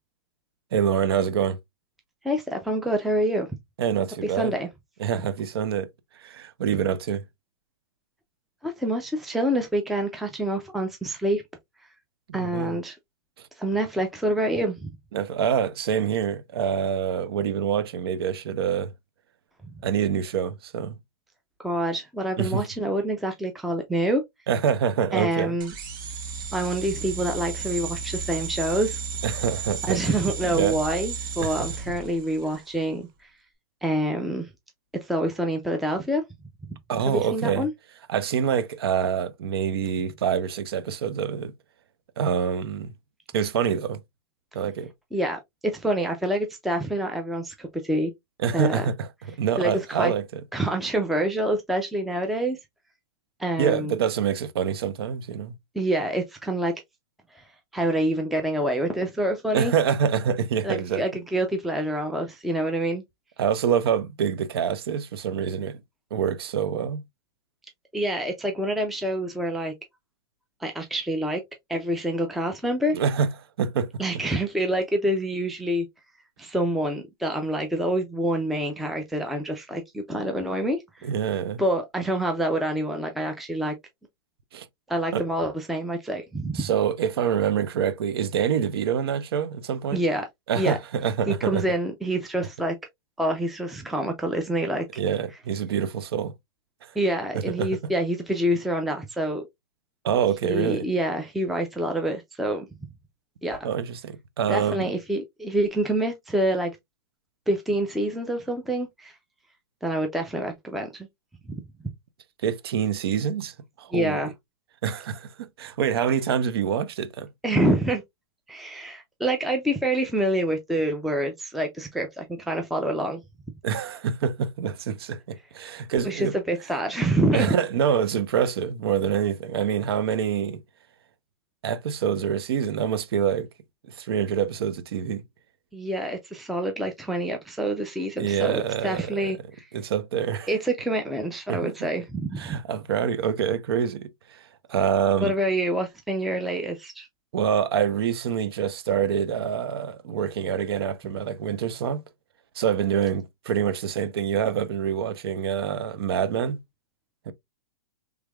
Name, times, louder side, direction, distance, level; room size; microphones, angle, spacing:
voice 1, 0.7-1.6 3.8-4.5 5.0-5.9 6.2-7.2 12.3-12.8 15.1-18.9 19.8-21.0 22.4-22.6 24.5-25.6 29.2-30.0 30.4-30.8 31.4-31.8 36.9-37.7 38.1-41.5 42.2-42.9 43.3-44.0 44.5-44.9 48.4-50.4 53.6-55.6 59.5-61.0 63.4-65.8 66.1-67.0 72.9-73.3 73.6-73.9 81.0-81.6 84.5-84.7 85.1-85.2 86.5-90.0 90.5-91.6 95.0-96.3 96.8-96.9 97.5-97.8 100.0-100.9 103.6-104.9 112.4-114.2 114.8-117.3 123.6-126.3 127.3-130.6 131.6-133.5 133.9-135.2 138.2-139.3 139.7-140.5 141.5-141.7 142.4-145.3 147.3-152.0 152.6-156.6 157.3-157.4, right 8 dB, 70° right, 0.6 m, -26 dB
voice 2, 2.2-3.5 4.2-4.7 8.6-11.4 12.3-13.0 13.6-14.9 21.6-24.2 25.1-25.7 26.5-29.0 29.9-33.1 33.8-34.5 35.0-36.2 36.7-36.8 37.1-37.7 45.1-45.4 45.7-48.1 48.5-48.9 49.6-50.1 50.5-52.6 53.4-53.9 55.7-56.7 57.3-57.4 57.7-59.7 60.6-63.0 67.9-69.7 70.6-71.4 71.7-73.0 74.0-75.9 76.4-81.1 81.6-83.7 84.9-86.7 89.9-90.3 90.6-90.8 91.3-92.8 93.2-94.9 97.0-99.4 100.4-102.7 103.4-103.7 104.5-106.7 107.5-109.2 109.8-111.1 111.5-111.6 113.9-114.3 117.4-118.0 118.5-123.2 126.0-127.5 135.7-139.7 140.5-142.6 145.2-147.1, right 1 dB, ahead, 0.4 m, -26 dB
sound 1, 25.6-32.7, right 5 dB, 55° right, 1.2 m, -34 dB
3.4 x 3.3 x 2.2 m
hypercardioid pair, 150°, 13 cm